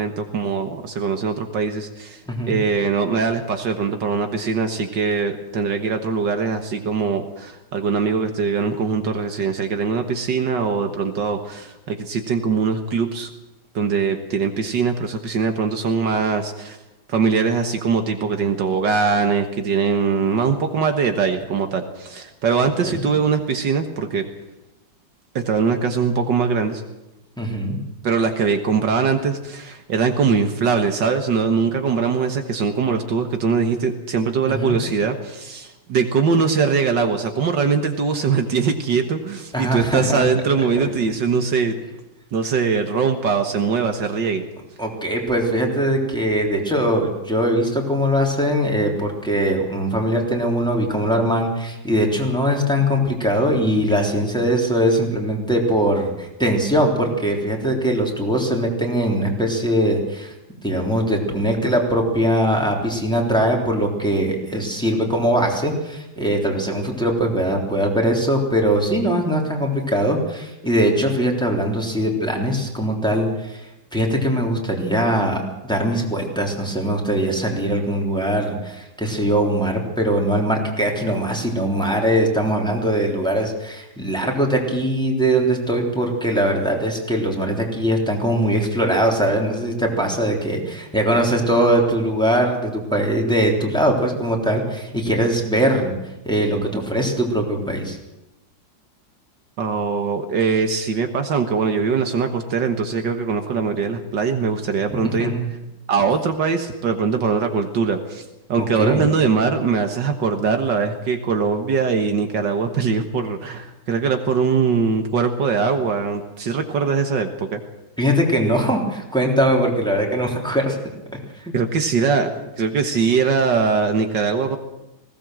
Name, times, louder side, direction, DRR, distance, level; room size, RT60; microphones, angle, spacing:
voice 1, 0.0-2.2 2.5-13.3 13.8-16.8 17.1-24.3 25.4-26.8 28.0-41.8 42.3-44.5 99.6-105.3 105.9-108.2 108.5-117.6 121.5-122.3 122.6-124.6, right 5 dB, 70° right, 6 dB, 2.0 m, -21 dB
voice 2, 27.4-27.8 34.5-34.8 39.5-40.3 44.8-60.3 60.6-73.7 73.9-95.9 96.2-98.0 104.9-105.4 108.8-109.1 118.0-120.8 121.4-121.5, equal, ahead, -1 dB, 3.5 m, -21 dB
20.0 x 17.0 x 7.7 m, 0.93 s
omnidirectional pair, 2.1 m